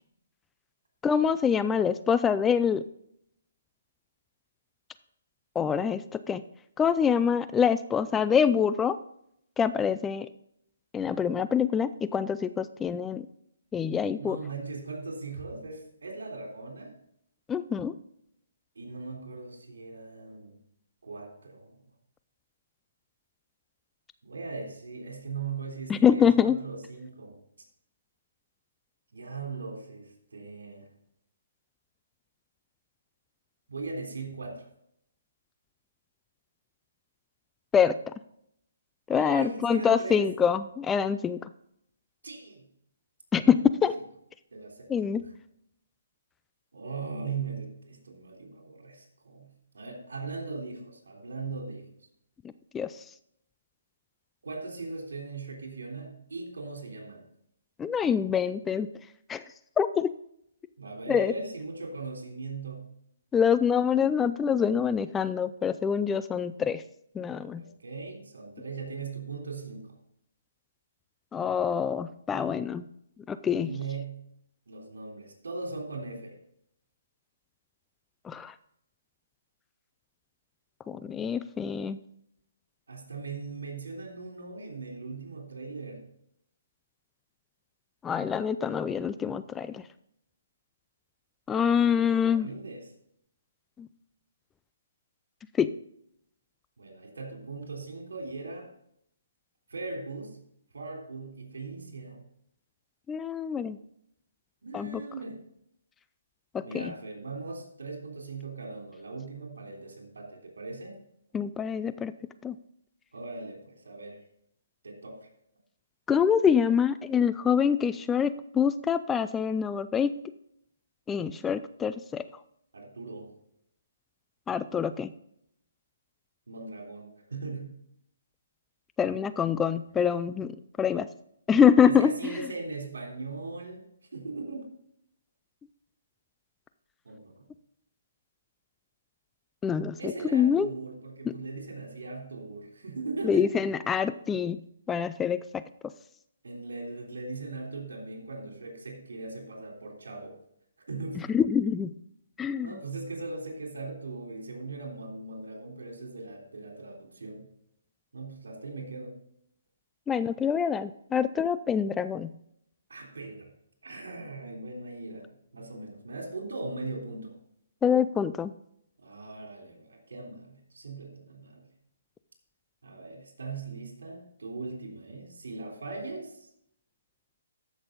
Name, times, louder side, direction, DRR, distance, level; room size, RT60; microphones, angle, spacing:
voice 1, 1.0-2.8 5.6-6.4 6.8-9.0 9.6-10.3 10.9-13.3 13.7-14.4 17.5-17.9 25.9-26.6 37.7-38.0 39.1-41.4 43.3-43.9 44.9-45.2 52.7-52.9 57.8-58.9 59.3-59.4 59.8-60.1 61.1-61.3 63.3-66.8 67.2-67.6 71.3-72.8 73.3-73.7 78.2-78.5 80.9-82.0 88.0-89.8 91.5-92.5 93.8-93.9 95.6-95.7 103.1-103.8 104.7-105.0 106.5-106.9 111.3-112.1 112.4-112.6 116.1-120.2 121.1-122.2 124.5-125.1 129.0-130.5 130.8-131.1 131.5-132.1 139.6-140.0 140.3-140.7 141.3-141.4 143.2-144.6 144.9-145.6 151.3-151.9 152.4-152.7 160.1-162.3 167.8-168.5, left 7 dB, 10° left, 13 dB, 0.3 m, -25 dB
voice 2, 14.2-16.9 18.8-20.6 21.0-21.8 24.2-27.4 29.1-30.9 33.7-34.7 39.1-40.3 42.2-42.6 43.4-43.6 44.5-44.9 46.7-51.9 54.4-57.3 60.8-62.9 67.6-69.9 73.5-74.2 74.7-76.4 82.9-86.0 92.2-92.9 96.8-98.7 99.7-100.4 100.7-102.2 104.6-105.4 106.6-111.0 113.1-114.2 114.8-115.3 122.7-123.3 126.5-127.8 131.8-133.8 134.1-134.7 137.0-137.3 140.0-143.5 146.4-150.3 150.8-151.3 152.6-157.5 158.1-159.2 162.9-163.5 163.8-167.4 169.0-171.6 172.8-176.5, right 3 dB, 80° right, 1 dB, 3.5 m, -39 dB
14.0 x 6.2 x 3.9 m, 0.73 s
hypercardioid pair, 145°, 0 cm